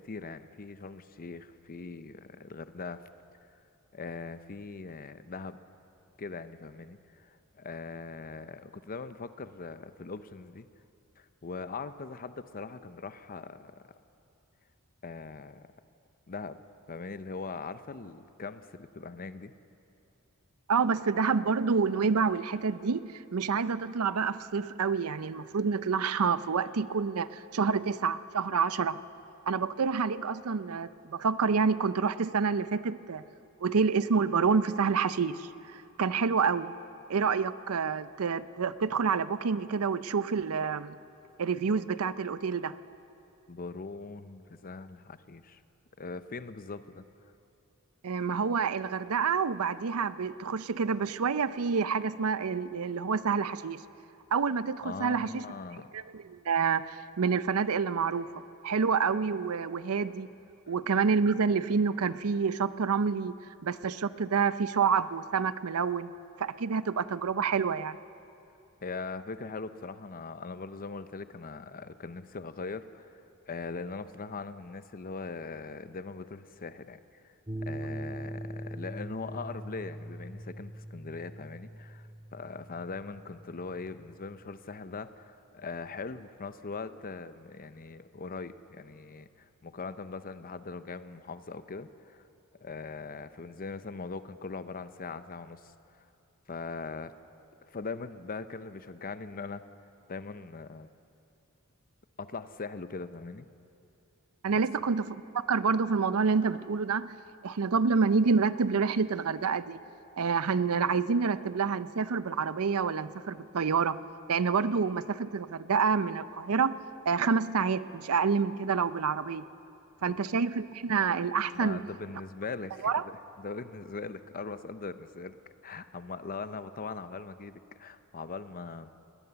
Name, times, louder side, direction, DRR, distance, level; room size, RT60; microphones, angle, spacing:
voice 1, 0.0-3.0 3.9-5.6 6.2-10.7 11.2-13.8 15.0-15.7 16.3-16.6 16.9-19.5 43.5-45.6 46.0-47.0 54.8-55.9 68.8-73.2 73.5-77.3 77.6-92.2 92.6-96.1 96.5-97.1 97.7-99.6 100.1-100.9 102.2-103.5 104.5-104.6 120.1-120.2 121.5-125.4 125.6-128.9, left 4 dB, 40° left, 12 dB, 0.7 m, -41 dB
voice 2, 20.7-29.0 29.5-33.2 33.6-36.7 37.1-41.0 41.4-42.7 48.0-53.8 54.3-55.5 55.9-58.3 58.6-60.3 60.7-63.3 63.6-66.1 66.4-68.0 104.4-105.0 105.3-107.1 107.4-109.8 110.2-114.0 114.3-116.8 117.1-119.4 120.0-121.8 122.8-123.0, right 5 dB, 80° right, 15 dB, 0.6 m, -28 dB
sound 1, 77.5-84.5, right 1 dB, 20° right, 1.2 m, -42 dB
21.0 x 18.5 x 7.0 m, 2.7 s
head